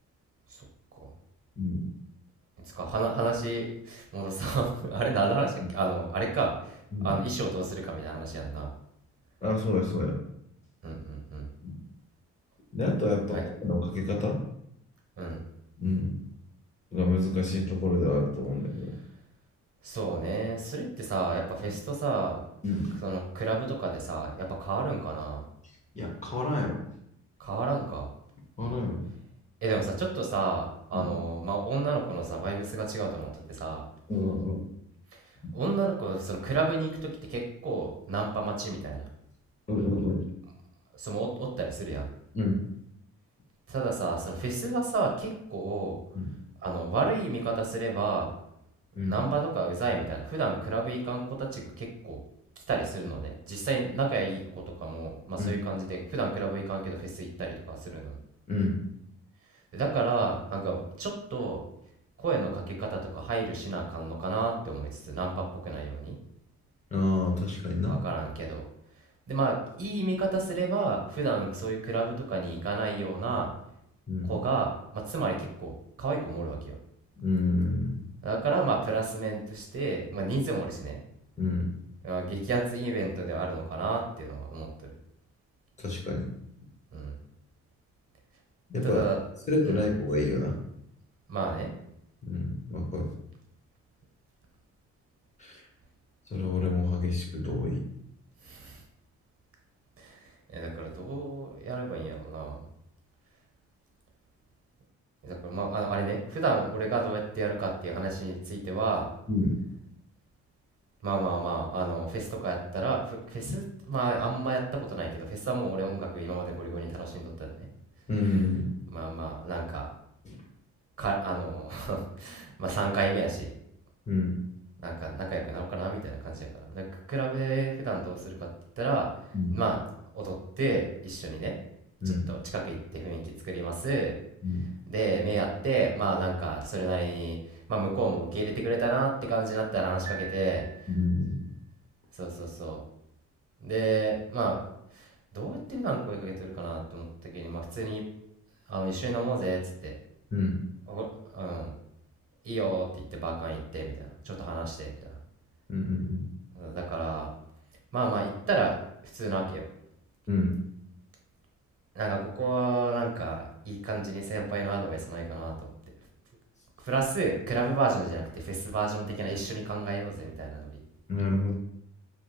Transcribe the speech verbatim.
そっか。うん。つか話話もうさあれ何の話だっけ、あのあれか、あの衣うん。装どうするかみたいな話やんな。あ、そうや、そうや。うんうんで、あとはやっぱうん。はい。声のかけ方、うん。うん。が難しいところではあると思うんだけど。そうね、それってさ、やっぱフェスとさ、うん。そのクラブとかでさ、やっぱ変わるんかな。いや、変わらんよ。変わらんか。変わらんよ。え、でもさ、ちょっとさ、あの、まあ、女の子のさ、バイブスが違うと思っててさ、うん。女の子、そのクラブに行く時って結構ナンパ待ちみたいな、うん。うん。そのお、おったりするやん。うん。たださ、そのフェスはさ、結構、うん。あの、悪い見方すれば、うん。ナンパとかうざいみたいな、普段クラブ行かん子たちが結構来たりするので、実際仲いい子とかも、まあそういう感じで、普段クラブ行かんけどフェス行ったりとかするの。うん。だから、なんか、ちょっと、声のかけ方とか配慮しなあかんのかなって思いつつ、ナンパっぽくないように。ああ、確かにな。わからんけど。で、まあ、いい見方すれば、普段そういうクラブとかに行かないようなうん。子が、まあ、つまり結構可愛い子もおるわけよ。うん。だからまあプラス面として、まあ、人数もおるしね、うん。まあ、激アツイベントではあるのかなっていうのは思ってる。確かに。やっぱ、ただ、ストレートないうん、方がいいよな。まあね。うん。わかる。それは俺も激しく同意。えだからどうやればいいんやろうな。だからまあああれね、普段俺がどうやってやるかっていう話については、うん。まあまあまあ、あのフェスとかやったら、フフェス、まああんまやったことないけど、フェスはもう俺音楽今までゴリゴリに楽しんどったんでね。うん。まあまあ、なんか、か、あのまあさんかいめやし、うん。なんか仲良くなろうかなみたいな感じやから。なんかクラブで普段どうするかって言ったら、うん。まあ踊って一緒にね、ちょっうん。と近く行って雰囲気作ります。うん。で、目合って、まあなんかそれなりに、まあ向こうも受け入れてくれたなって感じになったら話しかけて、うん。そうそうそう。で、まあ、どうやって普段声かけてるかなって思った時に、まあ普通に、あの一緒に飲もうぜっつって、うん。あこうん、いいよって言ってバーカン行ってみたいな、ちょっと話してみたいうん。な。だから、まあまあ行ったら普通なわけよ。うん。なんかここはなんかいい感じに先輩のアドバイスないかなと思って。プラスクラブバージョンじゃなくてフェスバージョン的な一緒に考えようぜみたいなのに。なるほど。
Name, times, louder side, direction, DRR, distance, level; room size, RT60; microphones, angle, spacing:
voice 1, 1.6-1.9 6.9-7.1 9.4-10.2 11.6-11.8 12.7-14.4 15.8-16.2 16.9-19.0 22.6-23.0 25.9-26.8 28.6-29.1 30.9-31.1 34.1-34.6 35.4-35.5 39.7-40.3 42.3-42.6 46.1-46.3 49.0-49.2 55.4-55.5 58.5-58.8 66.9-68.0 74.1-74.3 77.2-78.1 81.4-81.7 85.8-86.3 88.7-89.1 89.5-90.6 92.2-93.1 95.4-95.6 96.3-97.8 109.3-109.6 113.4-113.6 118.1-118.7 120.2-120.4 124.1-124.3 129.3-129.6 132.0-132.3 134.4-134.6 140.9-141.4 150.3-150.6 155.7-156.3 160.3-160.5 171.1-171.6, left 2 dB, 25° left, 0 dB, 0.6 m, -28 dB
voice 2, 2.6-8.7 10.8-11.5 13.3-13.4 15.2-15.4 19.8-22.4 23.0-25.4 27.4-28.1 29.6-33.8 35.1-35.2 35.5-39.1 41.0-42.1 43.7-46.0 46.6-48.3 49.1-52.2 52.7-58.2 59.7-61.6 62.2-66.2 67.9-68.6 69.3-73.5 74.2-75.7 76.0-76.7 78.2-81.0 82.0-84.7 86.9-87.1 88.8-89.2 89.7-89.9 91.3-91.7 98.4-98.8 100.0-102.5 105.2-109.1 111.0-114.6 114.9-117.7 118.9-119.9 121.0-123.5 124.8-126.5 126.7-126.8 127.1-128.3 128.8-129.1 129.5-129.8 130.1-131.5 132.0-134.1 134.9-140.6 142.1-142.8 143.6-144.6 144.9-147.1 147.3-148.0 148.7-149.9 150.9-151.1 151.3-151.7 152.4-155.0 156.5-157.3 157.9-158.7 159.1-159.6 161.9-165.7 166.8-170.8, right 3 dB, 50° right, 1 dB, 0.8 m, -31 dB
Piano, 140.1-141.3, right 9 dB, 20° right, 0.3 m, -42 dB
2.4 x 2.2 x 3.2 m, 0.75 s
cardioid pair, 90°, 30 cm